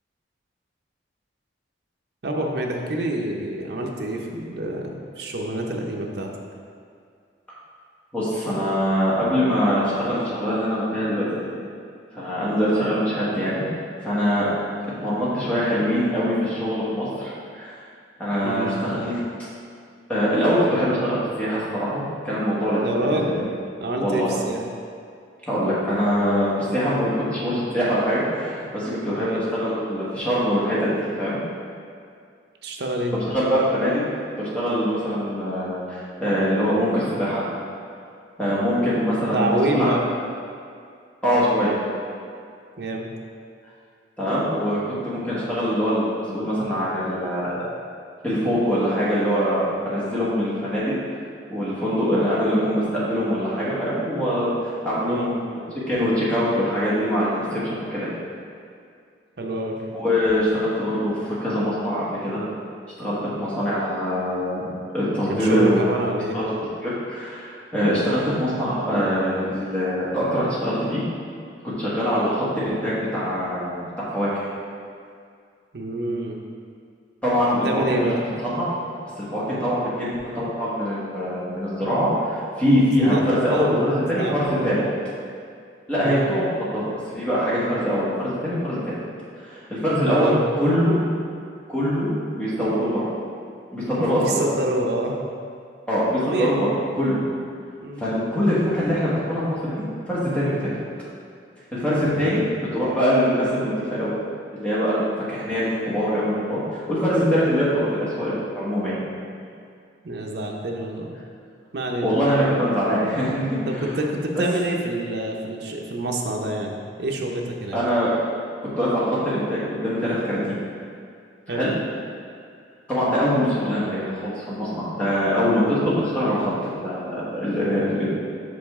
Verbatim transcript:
يا ابو حميد، احكي لي عملت ايه في ال- في الشغلانات القديمه بتاعتك؟ بص، انا قبل ما اشتغل الشغلانه اللي انا فيها دلوقتي دي، فانا دلوقتي شغال بشهادتي يعني. فانا اتمرمطت شويه حلوين قوي في الشغل في مصر. انا امم اشتغلت. آه، الاول كنت بحب اشتغل في السياحه الصراحه، كان الموضوع يا لذيذ بالنسبه راجل، لي. عملت ايه في والله السياحه؟ هقول لك، انا في السياحه ما كنتش مرشد سياحه ولا حاجه، بس كنت بحب امال اشتغل في شرم والحتت دي، فاهم. بتشتغل كنت ايه؟ بشتغل بقى في فنادق. كنت بشتغل مثلا آه، آه، اللي هو منقذ سباحه. آه، ممكن مثلا تعويم مسؤول عن. بقى؟ اه شويه. جامد. تمام. وكنت ممكن اشتغل اللي هو المسؤول مثلا عن ال- الفوج ولا حاجه، اللي هو بنزلهم من الفنادق والفندق، انا انا اللي اكون بستقبلهم ولا حاجه، فاهم، واعمل لهم تشيك ان وتشيك اوت والحاجات دي مع الريسبشن وكده يعني. حلو قوي. واشتغلت برضو في كذا مصنع قبل كده. اشتغلت في مصانع آه، كان التصدير، شغلك عباره عن ايه؟ استيراد وتصدير. آه، اشتغلت في مصنع آه، ال- ده اكتر واحد اشتغلت فيه. كنت شغال على خط انتاج بتاع بتاع فواكه. امم طبعا بتعمل الفواكه ايه مش بقى؟ بتتصنع، بس الفواكه طبعا بتجيلنا طبعا من ال- من الزراعه. في فيها استنى، انت فرز اول بتاخد وفرز تاني بتاع وفرز تالت. مخدرات؟ لا، هي بتبقى مخدرات، بس في بقى حاجات فرز اول وفرز تاني وفرز تالت. الفرز الاول اه، كله كله بيستوردوه بره، بيصدروه قصدي بره. بيصدروه، اه. اه بيصدروه طبيعي. بره كله. مم. فكل الفاكهه اللي احنا بناكلها في مصر دي فرز تاني وتالت. الفرز التاني بتروح بقى للناس النظيفه قوي، اللي هي بقى الفكهانيه الكبار قوي الكبار. والفرز التالت اللي هي بتبقى في الاسواق العموميه. يا زعلتني والله. ما علينا. والله انا كمان زعلان. طب كنت كنت بتعمل بس ايه في ال في الش- في المصنع ده؟ يعني ايه شغلتك هناك؟ انا كنت واقف على خط الانتاج قدامي ثلاث كراتين. حلو. حلو. طبعا ده اول شغلانه ليا خالص في المصنع ده. اول ما بتدخل بتشتغل على خط ال ال ال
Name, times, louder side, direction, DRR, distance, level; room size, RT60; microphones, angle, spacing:
voice 1, 2.2-6.3 18.4-18.8 22.8-23.4 23.8-24.6 29.1-29.4 32.6-33.1 39.3-40.0 42.8-43.1 55.1-55.3 59.4-59.8 65.3-66.4 75.7-76.4 77.6-78.2 83.1-83.9 84.2-84.8 86.0-86.2 90.0-90.4 94.0-95.2 96.2-96.6 97.8-98.0 101.9-102.4 110.0-111.1 111.7-112.2 113.7-116.7 117.0-117.8 121.5-121.7, right 1 dB, 60° right, 0 dB, 0.6 m, -27 dB
voice 2, 8.1-11.5 12.1-13.6 14.0-14.5 15.0-17.8 18.2-19.2 20.1-22.8 23.1-23.2 24.0-24.3 25.5-30.9 31.2-31.4 33.3-34.0 34.4-37.4 38.4-39.9 41.2-41.7 44.2-47.6 48.2-50.9 51.5-55.4 55.9-58.1 59.9-62.4 63.0-66.0 66.3-66.5 66.8-71.0 71.6-74.5 77.2-78.7 79.2-84.9 85.9-88.9 89.4-90.9 91.7-93.0 93.7-94.4 95.9-96.7 96.9-97.2 98.0-100.7 101.7-104.1 104.5-109.0 112.0-113.9 114.4-114.5 117.7-118.1 118.6-120.5 121.5-121.7 122.9-128.1, equal, 5° left, -10 dB, 1.4 m, -23 dB
5.2 x 5.1 x 3.6 m, 2.3 s
head